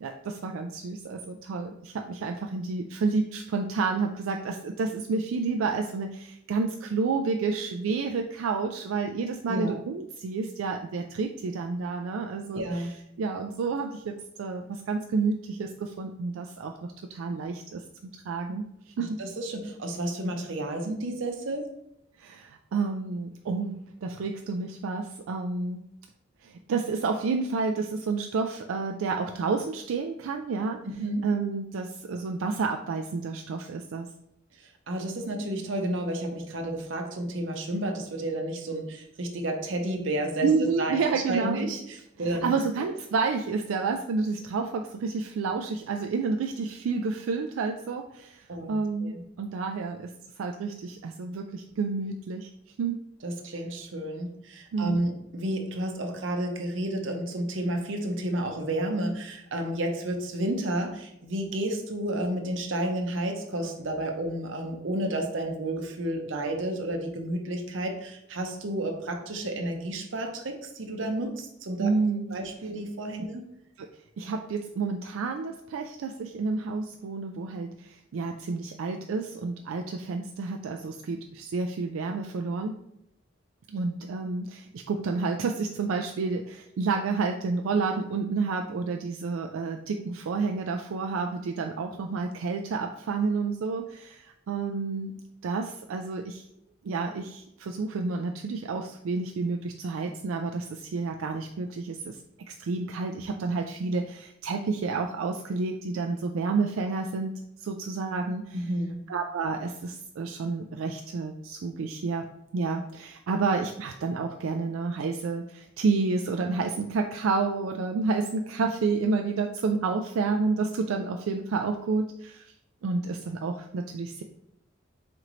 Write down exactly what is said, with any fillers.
Ja, das war ganz süß, also toll. Ich habe mich einfach in die verliebt spontan, habe gesagt: „Das das ist mir viel lieber als so 'ne ganz klobige, schwere Couch“, weil jedes Mal, wenn du Ja. umziehst, ja, wer trägt die dann da, ne? Also, Ja. ja, und so habe ich jetzt, äh, was ganz Gemütliches gefunden, das auch noch total leicht ist zum Tragen. Ach, das ist schön. Aus was für Material sind die Sessel? Ähm, oh, da frägst du mich was. Ähm, das ist auf jeden Fall das ist so 'n Stoff, äh, der auch draußen stehen kann, ja. Mhm. Ähm, das so 'n wasserabweisender Stoff ist das. Ah, das ist natürlich toll, genau, weil ich habe mich grade gefragt zum Thema Schwimmbad, das wird ja dann nicht so 'n richtiger Teddybär-Sessel Mhm, sein ja, genau. wahrscheinlich. Aber Ähm so ganz weich ist der, weißt du, wenn du dich drauf hockst, so richtig flauschig, also innen richtig viel gefüllt halt so. Ähm, Okay. und daher ist es halt richtig also wirklich gemütlich. Das klingt schön. Ähm, Mhm. wie du hast auch grade geredet, ähm, zum Thema viel zum Thema auch Wärme. Ähm, jetzt wird's Winter. Wie gehst du, ähm, mit den steigenden Heizkosten dabei um, ähm, ohne dass dein Wohlgefühl leidet oder die Gemütlichkeit? Hast du, äh, praktische Energiespartricks, die du da nutzt, zum da zum Hm. Beispiel die Vorhänge? Ich habe jetzt momentan das Pech, dass ich in 'nem Haus wohne, wo halt, ja, ziemlich alt ist und alte Fenster hat. Also, es geht sehr viel Wärme verloren. Und, ähm, ich gucke dann halt, dass ich zum Beispiel lange halt den Rollladen unten habe oder diese, äh, dicken Vorhänge davor habe, die dann auch noch mal Kälte abfangen und so. Ähm, das also ich ja, ich versuche immer natürlich auch so wenig wie möglich zu heizen, aber dass das hier ja gar nicht möglich ist, ist extrem kalt. Ich habe dann halt viele Teppiche auch ausgelegt, die dann so Wärmefänger sind sozusagen. Mhm. Aber es ist, äh, schon recht, äh, zugig hier, ja. Aber ich mache dann auch gerne, ne, heiße Tees oder 'n heißen Kakao oder 'n heißen Kaffee immer wieder zum Aufwärmen. Das tut dann auf jeden Fall auch gut und ist dann auch natürlich se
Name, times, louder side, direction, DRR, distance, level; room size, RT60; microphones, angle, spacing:
voice 1, 0.0-17.8 18.3-19.2 22.2-25.9 26.4-30.8 31.2-34.1 40.4-41.6 42.2-50.1 50.4-52.5 52.8-53.0 54.7-55.0 71.8-72.3 73.8-73.9 74.2-82.8 83.7-95.2 95.4-96.4 96.8-102.2 102.5-107.3 107.6-108.6 109.1-122.5 122.8-124.2, right 4 dB, 85° right, 4 dB, 0.4 m, -30 dB
voice 2, 9.5-9.8 12.5-12.9 19.0-21.7 31.0-31.2 34.9-42.9 48.5-48.7 49.0-49.2 53.2-71.9 72.3-73.4 108.5-109.0, right 1 dB, 70° right, 3 dB, 0.8 m, -31 dB
4.3 x 3.8 x 3.1 m, 0.81 s
head